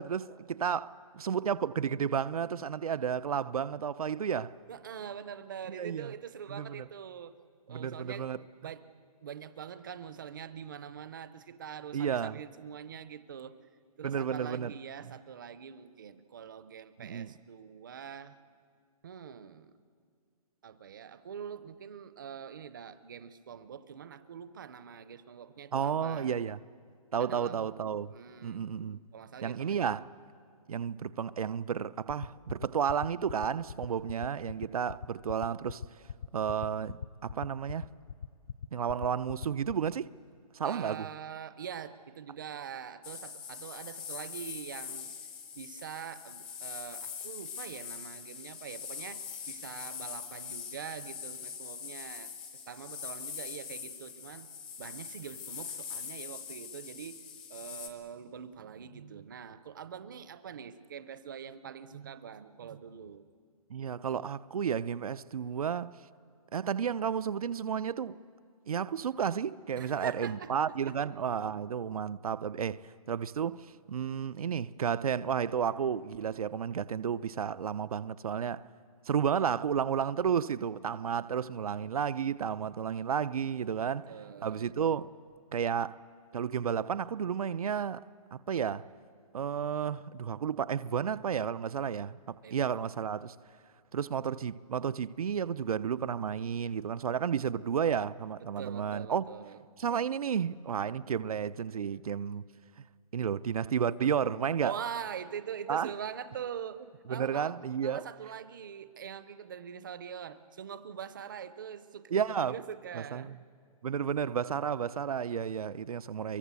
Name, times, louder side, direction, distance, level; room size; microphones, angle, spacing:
voice 1, 0.0-4.5 5.8-6.1 6.5-6.9 7.7-8.4 11.9-12.4 14.0-14.7 17.0-17.3 25.7-26.6 27.1-28.1 28.4-29.0 29.4-30.1 30.7-35.8 36.3-37.0 37.2-37.9 38.7-40.1 40.5-41.1 63.7-65.9 66.5-68.2 68.7-72.8 73.1-78.6 79.0-84.1 84.4-85.1 85.5-86.0 86.3-88.0 88.3-88.8 89.3-93.4 93.9-99.2 99.8-102.4 103.1-104.8 105.7-105.9 107.1-108.1 112.1-112.5 112.9-113.4 113.8-116.4, right 7 dB, 70° right, 0.6 m, -32 dB
voice 2, 4.7-7.3 7.7-8.3 8.6-8.9 9.2-13.5 14.0-18.4 19.0-19.7 20.6-26.3 27.2-27.7 28.1-28.6 29.1-29.9 40.6-45.1 45.5-52.3 52.7-54.5 54.8-57.2 57.5-63.2 69.8-70.5 70.9-71.0 84.1-84.7 92.4-92.6 98.4-99.6 104.6-106.8 107.1-113.4, right 8 dB, 35° right, 0.7 m, -44 dB
sound 1, 32.1-39.7, left 7 dB, 55° left, 0.6 m, -39 dB
sound 2, 43.0-57.9, left 7 dB, 5° left, 0.6 m, -43 dB
23.5 x 22.0 x 8.2 m
hypercardioid pair, 175°, 19 cm